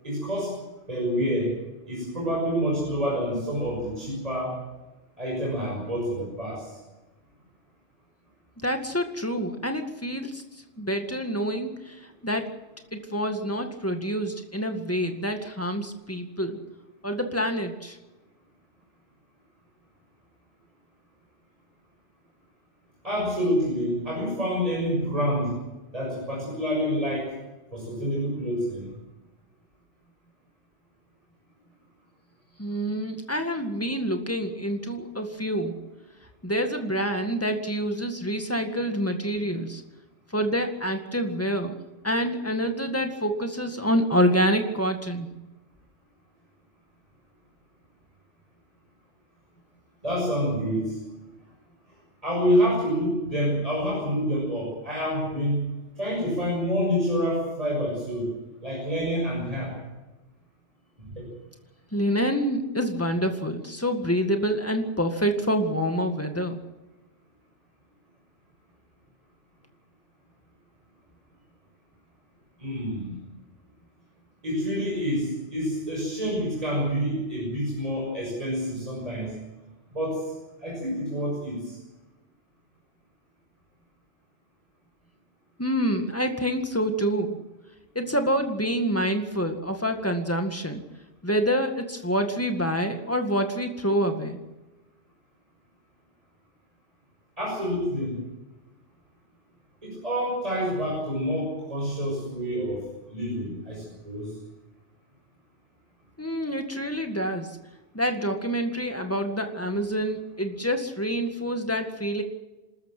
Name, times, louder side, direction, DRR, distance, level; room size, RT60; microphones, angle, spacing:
voice 1, 0.0-0.5 0.9-1.5 1.9-4.6 5.2-6.8 23.0-25.5 25.9-27.3 27.7-28.9 50.0-51.0 52.2-55.7 56.0-58.3 58.6-59.7 61.0-61.3 72.6-73.1 74.4-79.3 79.9-80.2 80.6-81.8 97.4-98.2 99.8-102.8 103.1-104.3, equal, 30° right, -4 dB, 6.9 m, -27 dB
voice 2, 8.6-10.4 10.8-12.0 12.2-12.5 12.9-16.6 17.0-18.0 32.6-35.8 36.4-39.8 40.3-41.7 42.0-45.3 61.9-66.6 85.6-87.4 88.0-90.8 91.2-94.4 106.2-107.6 107.9-112.2, equal, 10° left, 5 dB, 2.0 m, -27 dB
26.5 x 13.5 x 7.8 m, 1.1 s
omnidirectional pair, 1.2 m